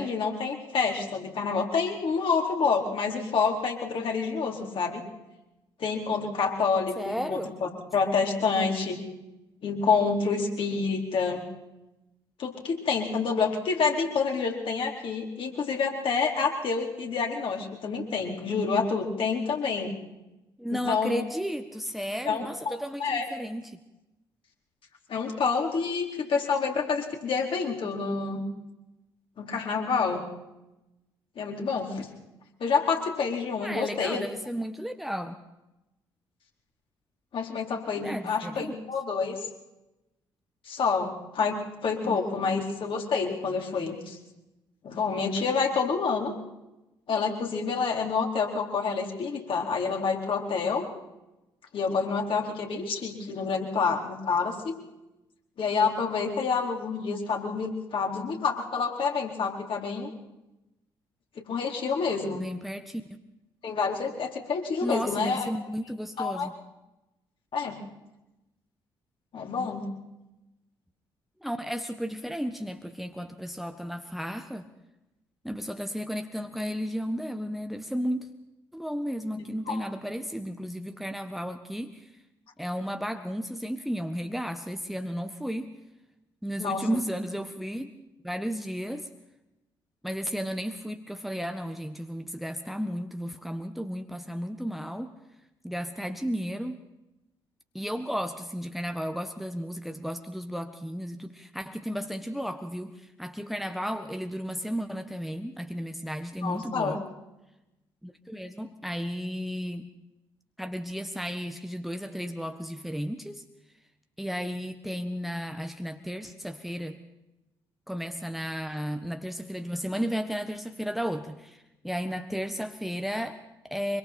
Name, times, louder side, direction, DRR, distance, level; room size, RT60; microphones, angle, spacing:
voice 1, 0.0-5.0 5.8-9.0 9.6-11.4 12.4-19.9 20.7-21.2 22.3-22.7 23.0-23.2 25.1-28.4 29.4-30.2 31.4-32.1 32.6-34.2 37.3-39.4 40.6-44.2 44.8-46.3 47.1-50.8 51.7-54.7 55.6-60.1 61.5-62.4 63.6-65.5 66.2-66.5 67.5-67.8 69.3-69.9 79.4-79.8 86.6-86.8 106.4-107.0, left 5 dB, 45° left, 0 dB, 4.4 m, -28 dB
voice 2, 7.0-7.5 20.6-23.8 33.6-35.4 37.9-38.7 42.0-42.6 62.3-63.0 64.8-66.5 71.4-74.7 75.4-78.3 78.7-82.1 82.6-85.7 86.4-87.9 88.2-89.1 90.0-95.1 95.6-96.8 97.7-107.0 108.0-109.9 110.6-113.4 114.2-117.0 117.9-124.0, equal, ahead, 8 dB, 1.5 m, -34 dB
25.5 x 23.5 x 4.4 m, 0.96 s
figure-of-eight pair, 45°, 12 cm